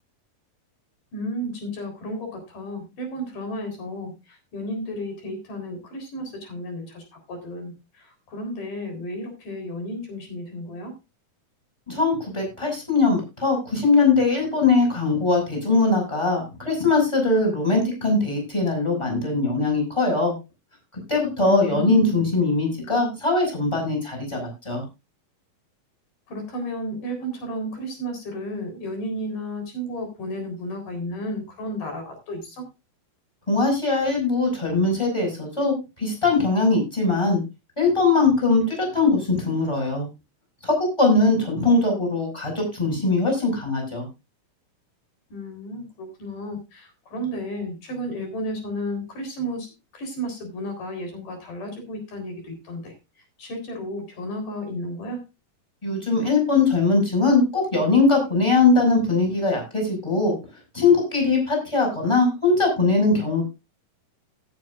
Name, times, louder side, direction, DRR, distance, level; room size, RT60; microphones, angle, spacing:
voice 1, 1.1-10.9 21.4-22.3 26.3-32.6 45.3-49.7 49.9-52.9 53.4-55.2, equal, 75° left, 4 dB, 5.5 m, -33 dB
voice 2, 11.9-20.3 21.1-24.8 33.5-37.4 37.8-40.1 40.6-44.1 55.8-60.3 60.7-63.4, left 3 dB, 10° left, 1 dB, 5.7 m, -21 dB
17.0 x 9.3 x 2.5 m, 0.26 s
omnidirectional pair, 3.8 m